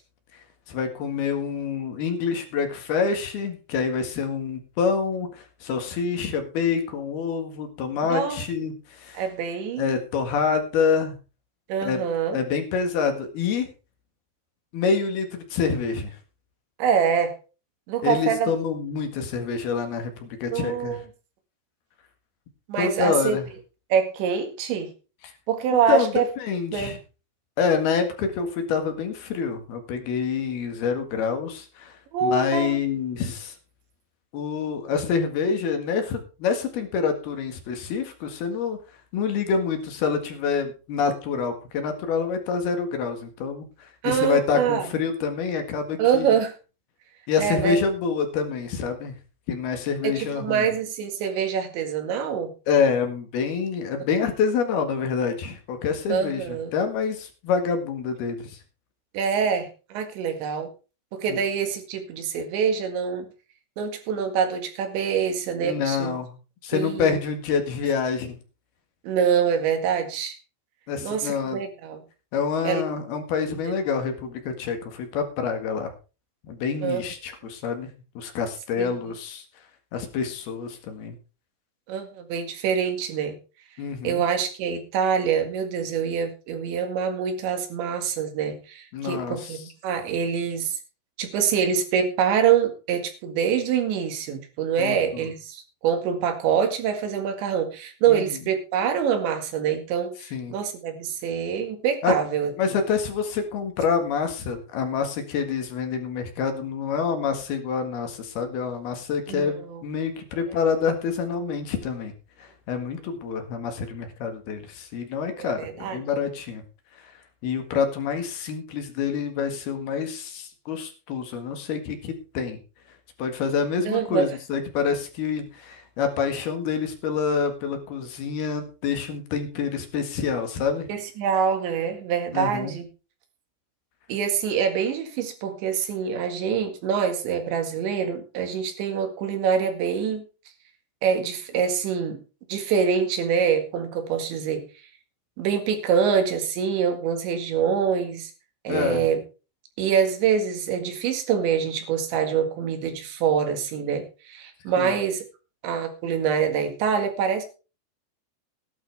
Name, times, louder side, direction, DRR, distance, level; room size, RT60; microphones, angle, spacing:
voice 1, 0.7-9.2 9.8-11.2 11.8-12.0 12.3-13.7 14.7-16.2 18.0-21.0 22.8-23.5 25.9-27.0 27.6-33.6 34.3-38.8 39.1-46.3 47.3-49.2 49.5-50.7 52.7-58.6 61.3-61.4 65.6-66.4 66.6-68.4 70.9-71.6 72.3-75.9 76.4-79.5 79.9-81.2 83.8-84.2 88.9-89.6 94.8-95.3 98.1-98.4 100.3-100.5 102.0-102.1 102.6-112.1 112.4-116.6 117.0-117.1 117.4-122.6 123.2-130.9 132.3-132.8 148.7-149.1 154.8-154.9, left 6 dB, 65° left, 5 dB, 3.6 m, -27 dB
voice 2, 9.2-9.8 11.7-12.4 16.8-17.3 17.9-18.5 20.5-21.0 22.7-23.4 23.9-24.9 25.5-26.3 26.7-26.9 32.1-32.8 44.0-44.9 46.0-46.5 47.4-47.8 50.0-52.5 56.1-56.7 59.1-60.7 61.1-63.3 63.8-66.1 66.7-67.1 69.0-70.4 71.0-72.0 72.6-72.8 73.5-73.7 76.8-77.0 78.8-79.1 81.9-83.4 84.0-90.8 91.2-102.5 109.3-109.8 115.4-116.0 123.9-124.3 130.9-132.9 134.1-140.2 141.0-142.2 142.5-144.6 145.4-148.3 148.6-149.2 149.8-155.2 155.6-157.4, right 7 dB, 85° right, 6 dB, 4.2 m, -25 dB
16.5 x 11.5 x 3.5 m, 0.33 s
omnidirectional pair, 5.1 m